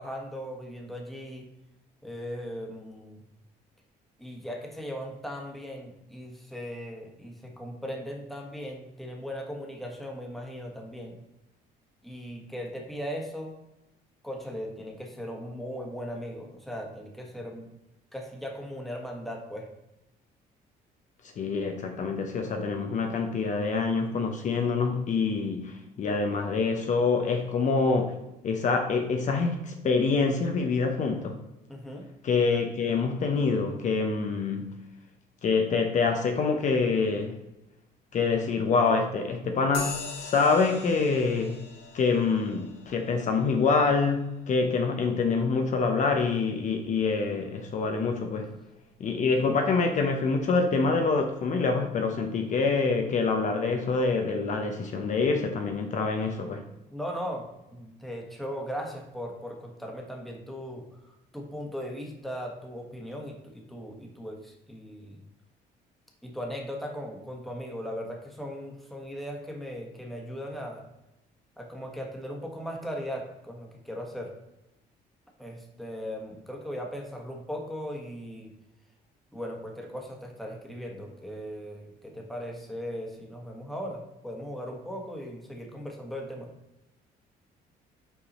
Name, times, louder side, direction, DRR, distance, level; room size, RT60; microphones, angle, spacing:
voice 1, 0.0-1.5 2.0-3.2 4.2-11.2 12.0-13.5 14.2-17.7 18.1-19.7 31.7-32.1 56.9-65.2 66.2-70.8 71.6-74.3 75.4-78.5 79.3-86.5, equal, ahead, 0 dB, 1.4 m, -38 dB
voice 2, 21.4-28.2 28.4-31.3 32.2-34.7 35.4-37.3 38.1-41.6 41.9-48.5 49.0-56.6, left 4 dB, 45° left, 4 dB, 0.8 m, -26 dB
sound 1, 39.7-47.6, left 4 dB, 75° left, 1.8 m, -44 dB
5.7 x 4.7 x 4.1 m, 0.91 s
cardioid pair, 110°, 17 cm